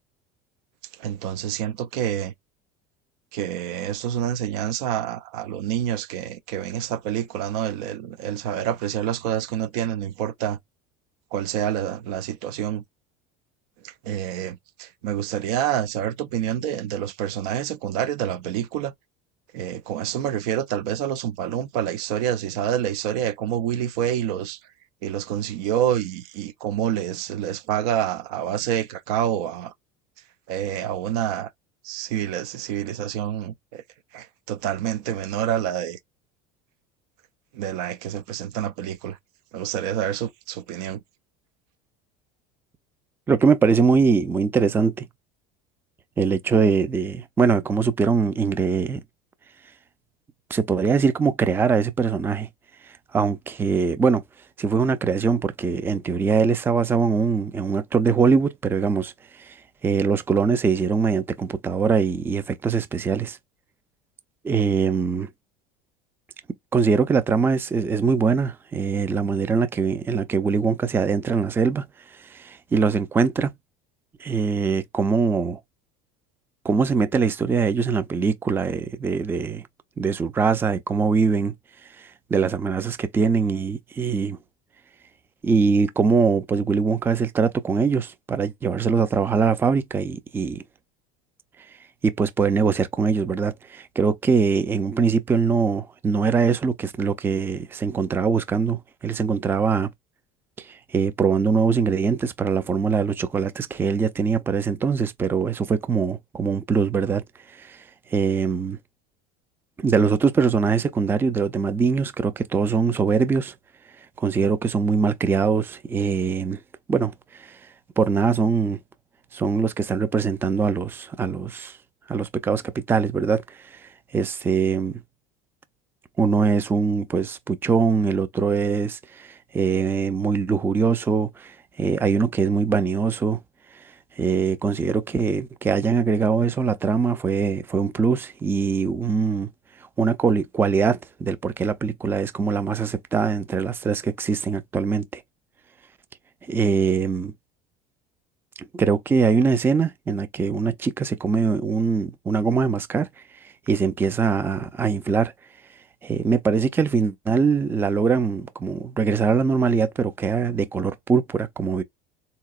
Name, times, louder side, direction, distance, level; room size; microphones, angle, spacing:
voice 1, 0.9-2.3 3.3-10.6 11.3-12.8 13.8-18.9 19.5-24.6 25.0-29.7 30.5-31.5 31.8-33.8 34.1-36.0 37.5-39.2 39.5-41.0, right 10 dB, 85° right, 0.4 m, -27 dB
voice 2, 43.3-45.1 46.2-49.0 50.5-52.5 52.8-54.2 54.6-63.4 64.4-65.3 66.7-73.5 74.2-75.6 76.6-79.7 80.0-81.5 82.0-84.4 85.4-90.6 92.0-99.9 100.6-107.2 107.5-107.8 108.1-108.8 109.8-113.5 114.2-116.6 116.9-117.6 118.0-118.8 119.3-121.8 122.1-125.0 126.2-133.4 133.7-133.8 134.2-139.5 140.0-145.2 146.5-147.3 148.7-153.1 153.4-155.3 156.0-161.8, right 5 dB, 10° right, 0.3 m, -22 dB
3.9 x 2.8 x 2.3 m
cardioid pair, 135°, 19 cm